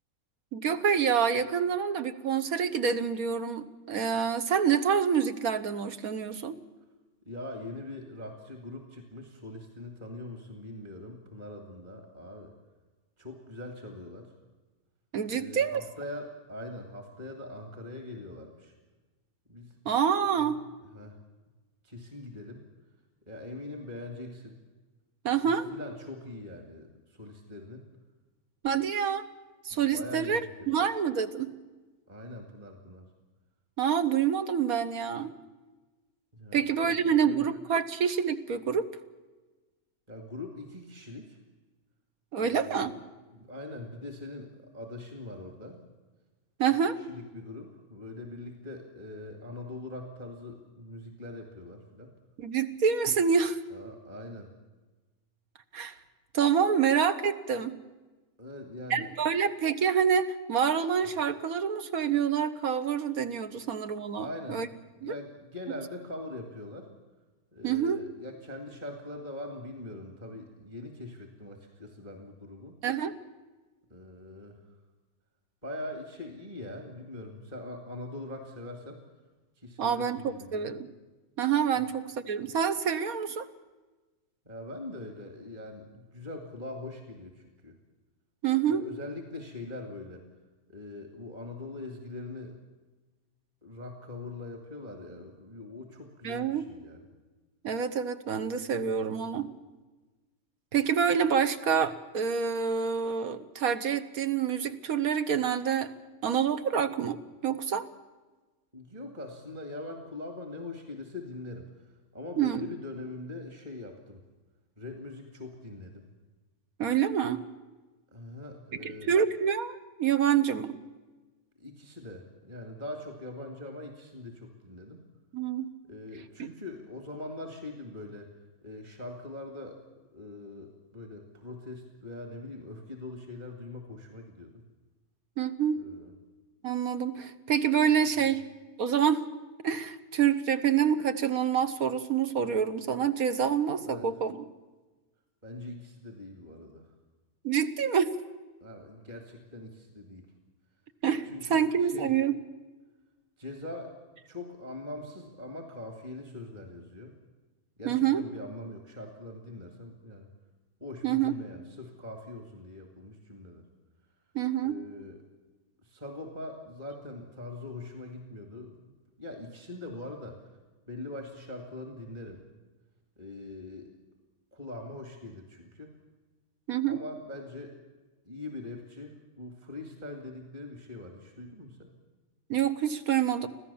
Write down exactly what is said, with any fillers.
Gökay ya yakın zamanda bir konsere gidelim diyorum. Ee, sen ne tarz müziklerden hoşlanıyorsun? Ya yeni bir rockçı grup çıkmış. Solistini tanıyor musun bilmiyorum. Pınar adında. Abi çok güzel çalıyorlar. Ciddi Ee, misin? haftaya aynen haftaya da Ankara'ya geliyorlarmış. Biz Aa, de, heh, kesin gidelim. Ya eminim beğeneceksin. aha, Sesi falan çok iyi yani solistlerinin. hadi ya. Bayağı iyi Solistleri yapıyor. var mı dedin? Aynen Pınar Pınar. Aa, duymadım ben ya. Ya Peki böyle hani şey grup kaç kişilik bir grup? ya grup iki kişilik. Öyle mi? Ee, aynen bir de senin adaşın var orada. Üç Aha. kişilik bir grup. Böyle birlikte e, Anadolu rock tarzı müzikler yapıyorlar filan. Ciddi misin ya? Aa, aynen. Tamam, merak ettim. Evet, yani Böyle peki hani var olan şarkıları mı söylüyorlar? Cover deniyordu sanırım ona. aynen. Öyle mi? Ya genelde cover yapıyorlar. Ee, Hı hı. ya kendi şarkıları da var mı bilmiyorum. Tabii yeni keşfettim açıkçası ben bu grubu. Aha. Ee, bayağı şey iyi ya. Bilmiyorum. Sen A- Anadolu rock seversen Aa, kesin ben çok iyi gider. severim. Aha, ben çok severim. Sen seviyor musun? Ya ben de öyle. Yani güzel kulağa hoş geliyor çünkü. Hı Ve hı. özellikle şeyler böyle e, bu Anadolu ezgilerini rock coverla yapıyorlar ya. O çok güzel bir Evet. şey yani. Evet evet, ben de seviyorum onu. Peki böyle başka e, tercih ettiğin müzik türleri genelde Anadolu rock mı? Yoksa? Yok aslında ya ben kulağıma ne hoş gelirse dinlerim. Ama Hı. belli bir dönemimde şey yaptım. Rap müzik çok dinledim. Öyle mi? Aha, Peki e, Türk mü? Yabancı mı? ikisi de yani daha çok yabancı ama ikisini de çok dinledim. Hı. E, çünkü o zamanlar şeydim böyle e, şarkılarda e, böyle protest veya ne bileyim öfke dolu şeyler duymak hoşuma gidiyordu. Hı hı. E, Anladım. Peki böyle şey, o zaman Türk rapinin kaçınılmaz sorusunu soruyorum sana. Ceza mı, evet. Sagopa mı? Bence ikisi de değil bu arada. Ciddi mi? Evet, gerçekten ikisi de değil. Sen Çünkü kimi şey seviyorsun? Ceza çok anlamsız ama kafiyeli sözler yazıyor. Hı Gerçekten bir hı. anlamı yok. Şarkıları dinlersen yani boş Hı bir hı. cümle yani. Sırf kafiye olsun diye yapılmış cümleler. Hı hı. Ee, Sagopa zaten tarzı hoşuma gitmiyordu. Ya ikisini de bu arada belli başlı şarkılarını dinlerim. Ee, kulağıma hoş gelir çünkü. Hı hı. Ama bence iyi bir rapçi. Bu freestyle dedikleri bir şey var. Hiç duydun mu sen? Yok, hiç duymadım.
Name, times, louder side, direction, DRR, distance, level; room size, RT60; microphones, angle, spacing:
voice 1, 0.5-6.6 15.1-15.8 19.8-20.6 25.2-25.6 28.6-29.3 29.6-30.4 30.7-31.5 33.8-35.3 36.5-38.9 42.3-43.0 46.6-47.0 52.4-53.6 55.7-55.9 56.3-57.8 58.9-64.7 65.0-65.1 67.6-68.0 72.8-73.1 79.8-80.8 81.4-83.5 88.4-88.8 96.2-96.7 97.6-99.5 100.7-105.9 106.2-107.9 112.4-112.7 116.8-117.4 118.8-120.7 125.3-125.7 126.4-126.5 135.4-135.8 136.6-138.4 138.8-139.2 139.6-144.4 147.4-148.1 151.0-152.4 157.8-158.2 161.0-161.3 164.3-164.8 176.7-177.0 182.5-183.5, right 7 dB, 75° right, 11 dB, 1.6 m, -27 dB
voice 2, 7.3-12.5 13.2-14.3 15.3-18.7 19.5-19.8 20.3-20.6 20.9-21.2 21.8-22.6 23.3-24.6 25.4-27.8 29.7-30.7 32.1-33.1 36.3-36.9 37.2-37.4 40.1-41.4 42.4-43.0 43.3-44.5 44.7-45.8 47.1-52.1 53.7-54.5 58.4-59.3 64.2-64.6 65.0-66.9 67.5-72.8 73.9-74.6 75.6-79.0 79.6-80.7 81.7-81.8 84.5-87.8 88.7-90.3 90.7-92.6 93.6-97.0 108.7-114.2 114.8-116.1 118.1-119.1 121.6-125.0 125.9-128.3 128.6-129.8 130.1-134.6 135.8-136.1 143.8-144.1 145.4-146.9 148.6-150.3 151.3-152.1 153.4-154.0 154.3-157.1 157.8-160.3 160.8-163.6 164.6-165.2 165.8-170.4 170.9-172.4 173.2-173.9 174.5-175.9 176.9-177.8 178.3-181.9, left 2 dB, 30° right, 5 dB, 2.4 m, -42 dB
25.5 x 16.0 x 7.1 m, 1.2 s
omnidirectional pair, 1.5 m